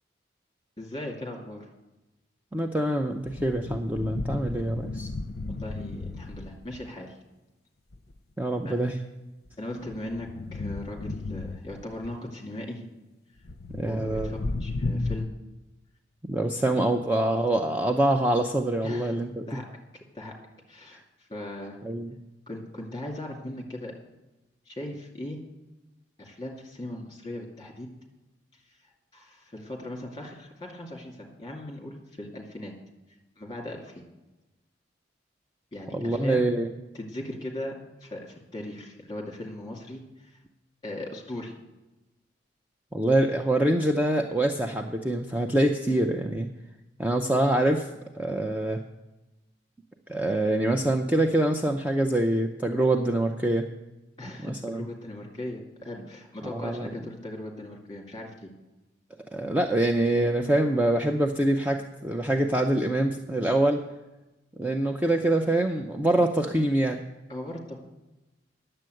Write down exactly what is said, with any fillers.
ازيك؟ ايه الاخبار؟ انا تمام بخير الحمد لله. انت عامل ايه يا ريس؟ والله الحمد لله ماشي الحال. يا رب انا دايما. انا قلت بما انك راجل يعتبر ناقد سينمائي وما آه، بتفوتش فيلم. لو سام او اضعها على صدري والله اللي انت ده بتقول. حقك، ده حقك. فكنت حبيبي. كنت عايز اعرف منك كده، شايف ايه افلام في السينما المصريه بالتحديد في الفتره، مثلا في اخر في اخر خمسة وعشرين سنه، يا عم نقول في الالفينات ما بعد ألفين، يعني افلام والله تتذكر كده في, في التاريخ، اللي هو ده فيلم مصري آه، اسطوري. والله هو الرينج ده واسع حبتين فهتلاقي كتير يعني. انا بصراحة عارف آه آه يعني مثلا كده كده مثلا حاجة زي التجربة الدنماركية مثلا. التجربة الدنماركية حلو. ما توقعش انك آه هتقول التجربة الدنماركية، مش عارف ليه. آه، لا يعني انا فاهم بحب ابتدي بحاجة بحاجة عادل امام الاول، لانه كده كده فاهم بره التقييم يعني. هو بره التقييم.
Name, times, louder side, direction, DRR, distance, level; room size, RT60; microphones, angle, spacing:
voice 1, 0.8-1.7 5.5-7.2 8.6-8.8 9.6-12.8 13.8-15.3 16.5-16.8 18.8-19.2 19.5-19.7 20.1-20.4 20.7-21.8 22.5-23.9 24.7-25.4 26.2-27.9 28.8-32.7 33.4-34.0 35.7-36.4 36.9-40.3 40.8-41.5 54.2-58.5 67.3-67.8, left 1 dB, 20° left, 1 dB, 2.3 m, -38 dB
voice 2, 2.5-5.1 8.4-9.0 13.7-14.3 16.2-19.4 21.8-22.1 35.9-36.7 42.9-46.5 47.0-47.9 48.1-48.8 50.1-53.7 54.4-54.9 56.4-56.9 59.3-63.8 64.6-67.0, right 1 dB, 10° right, 3 dB, 0.5 m, -25 dB
sound 1, 3.1-6.9 7.9-8.2 9.5-12.1 13.4-15.3, left 2 dB, 55° left, 0.6 m, -34 dB
10.5 x 7.6 x 7.7 m, 1.0 s
head